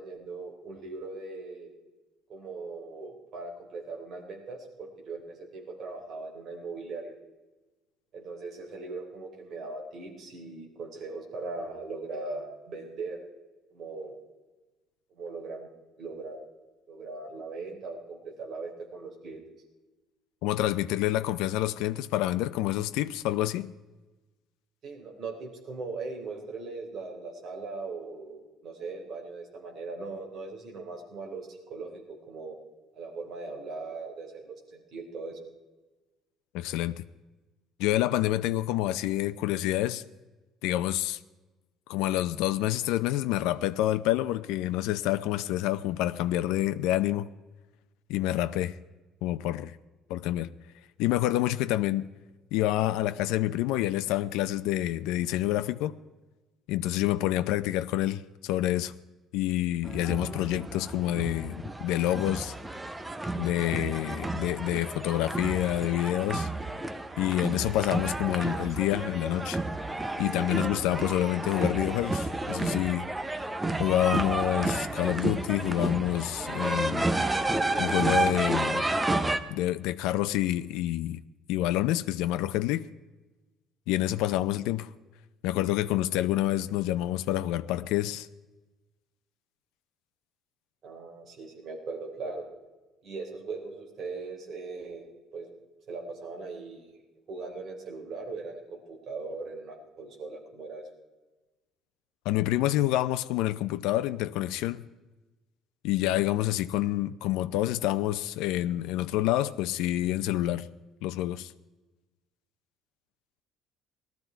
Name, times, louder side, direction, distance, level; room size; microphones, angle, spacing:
voice 1, 0.0-1.7 2.3-7.1 8.1-13.2 13.7-14.1 15.1-15.7 16.0-16.4 16.9-19.4 24.8-32.6 32.9-35.4 90.8-92.4 93.0-95.5 95.9-97.0 97.3-100.8, right 3 dB, 35° right, 3.8 m, -39 dB
voice 2, 20.4-23.7 36.5-37.0 37.8-40.0 40.6-41.2 41.9-47.3 48.1-48.8 49.2-49.8 50.1-50.5 51.0-52.1 52.5-55.9 56.7-58.9 59.3-62.5 63.3-66.5 67.2-69.6 70.2-73.1 73.8-77.1 77.8-78.8 79.5-81.2 81.5-82.9 83.9-84.9 85.4-88.3 102.2-104.8 105.8-110.7 111.0-111.5, left 14 dB, 90° left, 0.5 m, -28 dB
sound 1, 59.8-79.4, right 2 dB, 10° right, 0.7 m, -31 dB
18.5 x 13.0 x 4.5 m
cardioid pair, 175°, 0 cm